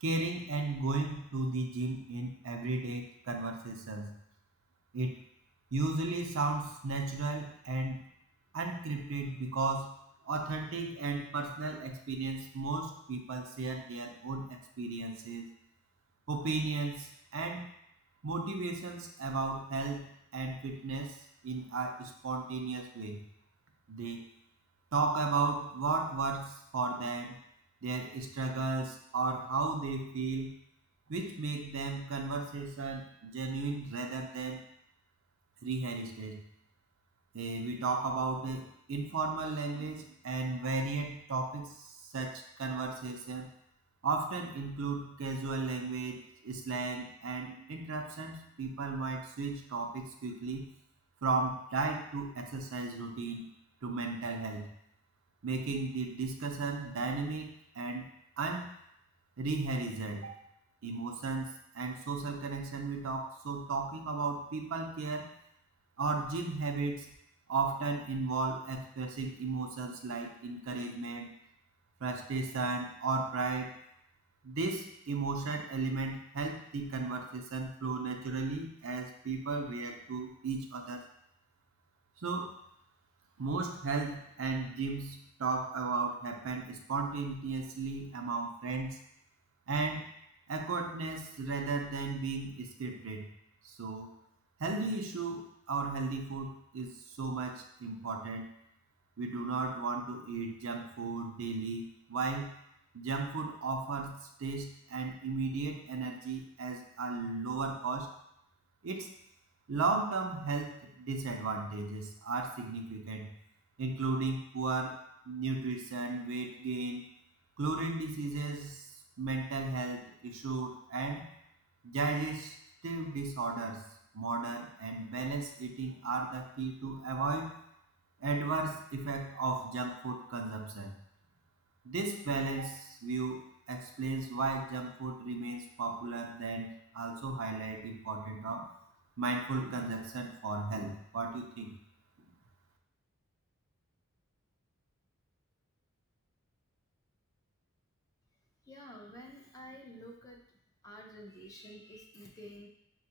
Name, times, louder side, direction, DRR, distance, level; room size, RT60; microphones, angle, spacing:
voice 1, 0.0-4.1 4.9-5.2 5.7-8.0 8.5-9.9 10.2-15.5 16.3-17.7 18.2-21.2 21.4-23.2 23.9-24.2 24.9-27.4 27.8-30.6 31.1-34.6 35.6-36.4 37.3-43.5 44.0-50.7 51.2-53.5 53.8-54.7 55.4-58.1 58.4-58.7 59.4-60.3 60.8-65.3 66.0-67.1 67.5-71.3 72.0-73.7 74.4-81.0 82.2-82.6 83.4-89.0 89.7-90.1 90.5-93.3 93.6-94.1 94.6-98.5 99.2-102.5 102.9-108.1 108.8-109.1 109.7-113.3 113.8-115.0 115.3-117.0 117.6-118.8 119.2-121.3 121.8-122.6 122.8-123.8 124.1-127.6 128.2-130.9 131.8-133.4 133.7-138.7 139.2-141.7, right 3 dB, 60° right, 3 dB, 0.5 m, -35 dB
voice 2, 148.7-150.4 150.8-152.7, equal, 15° left, 1 dB, 0.4 m, -50 dB
6.6 x 2.3 x 2.8 m, 0.77 s
head